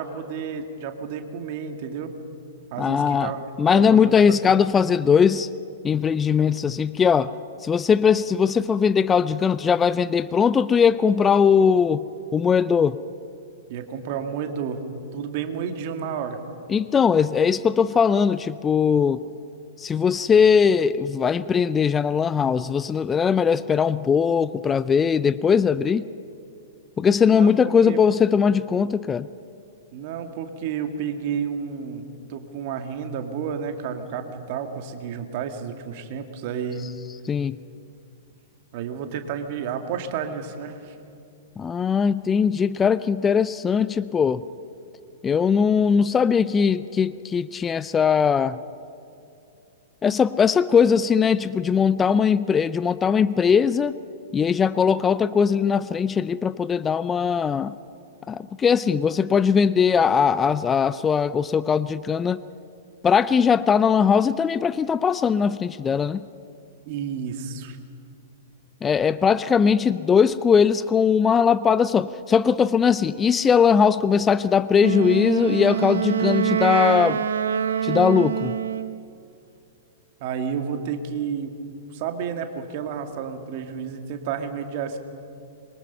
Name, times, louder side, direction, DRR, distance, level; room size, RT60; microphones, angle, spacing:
voice 1, 0.0-2.1 2.7-3.4 3.7-4.2 13.7-14.8 15.1-16.4 27.3-27.5 27.8-28.0 29.9-32.0 32.3-36.9 38.7-40.9 66.9-67.8 80.2-81.5 81.9-85.0, right 7 dB, 50° right, 6 dB, 2.2 m, -31 dB
voice 2, 2.8-3.3 3.6-5.5 5.8-7.3 7.6-12.1 12.3-13.0 16.7-19.2 19.8-26.1 27.0-29.3 37.3-37.6 41.6-44.4 45.2-48.6 50.0-54.0 54.3-57.8 58.3-62.4 63.0-66.2 68.8-77.2 77.8-78.6, left 6 dB, 20° left, 16 dB, 0.5 m, -20 dB
Wind instrument woodwind instrument, 74.8-79.0, right 8 dB, 70° right, 0.7 m, -25 dB
25.5 x 23.0 x 5.6 m, 2.6 s
figure-of-eight pair, 105°, 0 cm